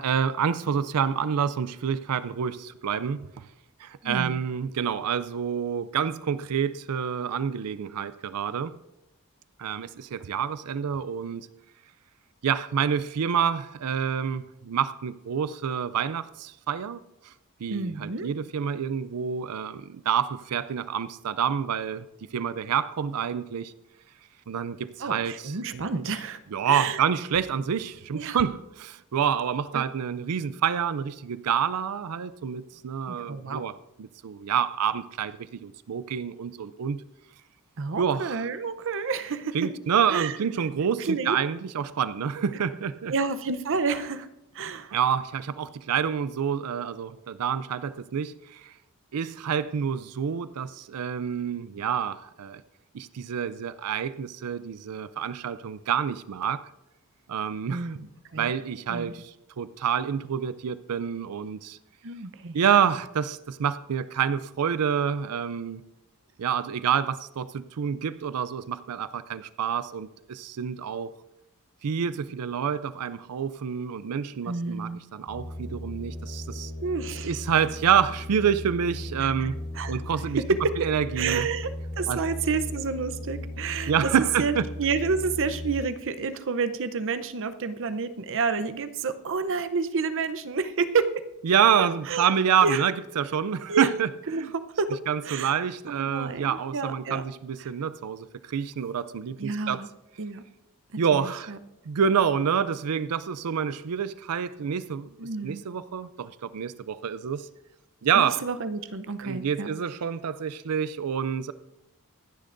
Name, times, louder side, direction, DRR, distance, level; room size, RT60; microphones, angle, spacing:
voice 1, 0.0-3.5 3.8-8.8 9.6-11.5 12.4-17.0 17.3-17.4 17.6-22.1 22.3-23.7 24.5-25.8 26.5-37.0 38.0-38.4 39.5-43.1 44.9-48.7 49.1-52.6 52.9-56.6 57.3-57.9 58.3-61.8 62.5-65.8 66.4-71.1 71.8-76.7 77.2-79.6 79.9-80.4 80.8-81.5 82.1-82.2 83.9-84.7 91.4-94.5 95.1-99.8 101.0-101.5 101.9-105.1 105.4-107.5 108.0-108.4 109.2-111.5, right 7 dB, 90° right, 15 dB, 0.4 m, -28 dB
voice 2, 4.0-4.4 17.7-18.3 25.0-26.4 26.7-27.0 28.1-28.4 29.7-29.8 33.1-33.6 37.8-39.7 40.1-40.4 41.0-41.4 43.1-44.3 44.5-44.9 57.7-58.5 58.9-59.1 62.0-62.6 74.4-75.0 76.8-77.4 79.2-79.3 79.8-80.0 80.4-80.7 81.2-91.2 91.8-92.3 92.6-92.8 93.7-93.9 94.3-94.4 94.8-95.0 95.2-95.6 95.9-97.2 97.6-97.7 99.4-99.9 100.2-100.4 101.1-101.6 105.2-105.6 108.1-109.7, right 4 dB, 60° right, 12 dB, 0.7 m, -29 dB
sound 1, 75.3-85.8, left 1 dB, 65° left, 3.7 m, -37 dB
24.5 x 10.0 x 2.6 m, 0.92 s
head